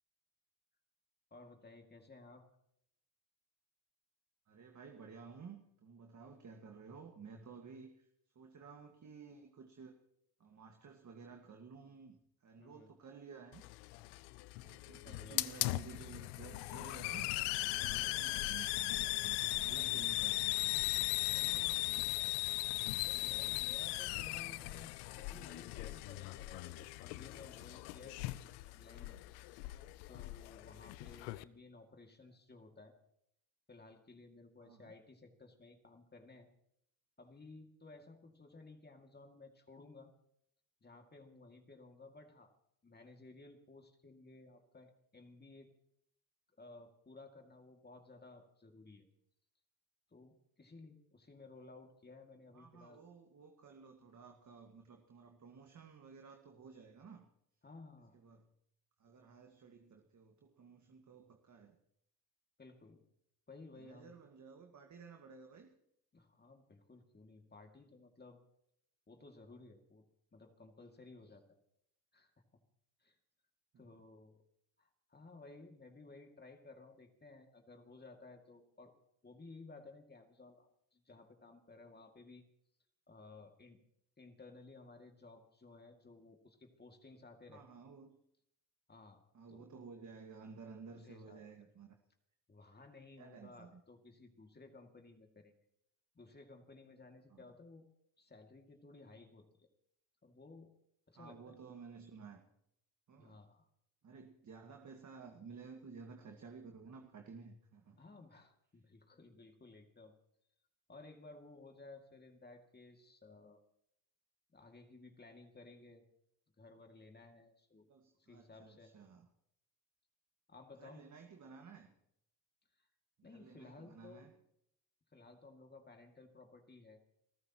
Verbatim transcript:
और बताइए कैसे हैं आप। अरे भाई बढ़िया हूँ। तुम बताओ क्या कर रहे हो। मैं तो अभी सोच रहा हूँ कि कुछ मास्टर्स वगैरह कर लूँ। एनरोल हम्म। तो कर लिया है, बढ़िया लेकिन मेरा बढ़िया। अभी जो कोर्स चल रहा है उसमें थोड़ा सा कंफ्यूजन है, मतलब अलग से नहीं कर पा रहा हूँ। सही है, मेरा तो फिलहाल मैं स्टडी वही कर रहा था। बीए ऑफ गैस लाइन में। तो वहाँ पे एम्बिएंट ऑपरेशंस जो होता है, फिलहाल के लिए मेरे को ऐसे हाँ। आईटी सेक्टर्स में ही काम करने हैं। अभी तो ऐसा कुछ सोचा नहीं कि अमेजोन मैं छोड़ूंगा, जहाँ पे हूँ वहीं पे रहूंगा। बट हाँ, मैनेजेरियल पोस्ट के लिए आपका एमबीए पूरा करना वो बहुत ज़्यादा ज़रूरी है। तो इसीलिए उसी में रोल आउट किया है मैंने अभी हाँ हाँ, फिलहाल। वो वो कर लो थोड़ा, आपका मतलब तुम्हारा प्रमोशन वगैरह तो हो जाएगा ना हाँ हाँ, इसके बाद। अगर हायर स्टडी करते हो तो प्रमोशन तो पक्का है। बिल्कुल। वही वही हम। मैनेजर बन जाओगे, पार्टी देना पड़ेगा भाई। हाँ बिल्कुल, क्यों नहीं, पार्टी तो मतलब वो तो ज़रूरी है, वो मतलब कंपलसरी हो जाता है। हम्म। तो हाँ, वही मैं भी वही ट्राई कर रहा हूँ, देखते हैं अगर हो जाता है तो। और वो भी यही बात है ना कि अमेजोन जहाँ पे काम कर रहा है वहाँ पे भी इंटरनली हमारे जॉब जो हैं, जो वो उसके पोस्टिंग्स आते हाँ रहते हैं। हाँ, वो हाँ, हाँ तो वो तो हो जाएगा, अंदर अंदर उस से हो हिसाब जाएगा से तुम्हारा। वहाँ नहीं क्या होगा टेंशन है। तो किसी दूसरे कंपनी में करेंगे। दूसरे कंपनी में जाने से क्या हाँ होता है, वो सैलरी की थोड़ी हाइक होती है और वो अच्छा हाँ, वो लगता है। तो मैंने सुना है। हाँ। हाँ अरे ज्यादा पैसा मिलेगा तो ज्यादा खर्चा भी करोगे ना पार्टी में। हाँ, बिल्कुल बिल्कुल एकदम। और एक बार वो हो जाए फिर इन दैट केस आगे की भी प्लानिंग करेंगे। घर वर लेना है, सो उसी हिसाब अच्छा से। अच्छा, आप घर बताओ। लेना है कि बनाना है? घर नहीं, लेना है कि फिलहाल तो बनाना है? फिलहाल तो हम लोग का पेरेंटल प्रॉपर्टी है।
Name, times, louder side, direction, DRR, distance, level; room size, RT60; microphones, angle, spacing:
voice 1, 1.3-2.5 12.6-12.9 15.0-15.4 17.8-18.2 21.3-21.7 22.9-29.2 30.1-33.0 33.7-36.5 37.2-40.1 40.8-42.5 42.8-45.7 46.6-49.1 50.1-53.0 57.6-58.2 62.6-63.0 63.5-64.1 66.1-68.4 69.1-70.0 70.3-71.4 72.1-72.3 73.0-73.2 73.8-74.4 74.8-78.9 79.2-82.5 83.1-83.8 84.2-87.6 88.9-89.2 89.5-89.7 90.9-91.4 92.5-95.5 96.1-97.8 98.2-99.7 100.2-100.7 101.1-101.5 103.2-103.7 108.0-110.1 110.9-113.6 114.5-116.0 116.6-117.9 118.3-118.9 120.5-121.0 122.8-122.9 123.2-124.3 125.1-127.0, left 3 dB, 20° left, 4 dB, 2.4 m, -57 dB
voice 2, 4.5-8.1 8.3-10.0 10.4-13.6 14.6-17.4 17.7-21.0 21.4-22.0 34.6-34.9 52.5-57.3 58.1-58.5 59.0-61.8 63.7-65.7 73.7-74.0 87.5-88.2 89.3-92.0 93.2-93.8 97.3-97.5 101.1-102.4 103.1-103.4 104.0-108.0 117.9-119.3 120.8-121.9 123.2-124.3, right 5 dB, 40° right, 4 dB, 1.9 m, -54 dB
Hiss, 13.5-31.4, left 20 dB, 80° left, 0.6 m, -38 dB
29.5 x 14.5 x 3.0 m, 0.74 s
hypercardioid pair, 70°, 44 cm